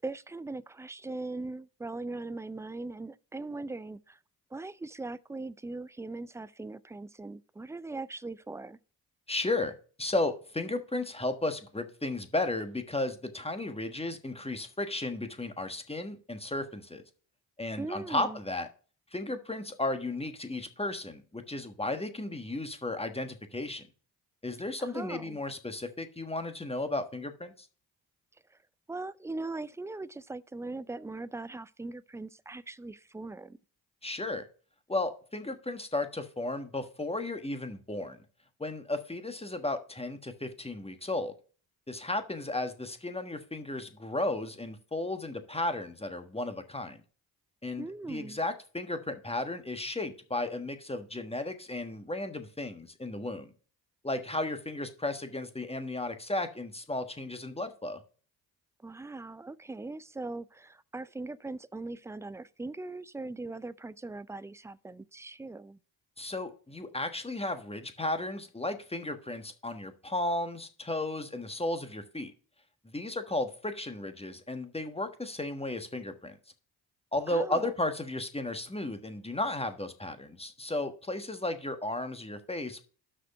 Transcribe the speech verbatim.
There's kind of been a question rolling around in my mind, and I'm wondering, why exactly do humans have fingerprints and what are they actually for? Sure. So fingerprints help us grip things better because the tiny ridges increase friction between our skin and surfaces. And on top Hmm, of that, fingerprints are unique to each person, which is why they can be used for identification. Is there something maybe oh, more specific you wanted to know about fingerprints? well, you know, I think I would just like to learn a bit more about how fingerprints actually form. Sure. Well, fingerprints start to form before you're even born, when a fetus is about ten to fifteen weeks old. This happens as the skin on your fingers grows and folds into patterns that are one of a kind. And the Hmm, exact fingerprint pattern is shaped by a mix of genetics and random things in the womb, like how your fingers press against the amniotic sac and small changes in blood flow. wow, okay, so are fingerprints only found on our fingers or do other parts of our bodies have them too? So you actually have ridge patterns like fingerprints on your palms, toes, and the soles of your feet. These are called friction ridges, and they work the same way as fingerprints. Although other Oh, parts of your skin are smooth and do not have those patterns. So places like your arms or your face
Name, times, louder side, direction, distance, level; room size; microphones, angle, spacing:
voice 1, 0.0-4.2 4.5-8.8 17.8-18.4 24.8-25.4 28.5-28.6 28.9-33.6 47.8-48.4 58.8-65.8 77.3-77.7, right 2 dB, 5° right, 0.3 m, -40 dB
voice 2, 9.3-9.7 10.0-17.0 17.6-18.7 19.1-23.8 24.4-27.7 34.0-34.4 34.9-38.2 38.6-41.3 41.9-47.0 47.6-53.5 54.0-58.0 66.2-72.3 72.8-76.4 77.1-82.9, left 2 dB, 15° left, 1.3 m, -34 dB
6.3 x 4.9 x 6.8 m
hypercardioid pair, 45°, 45 cm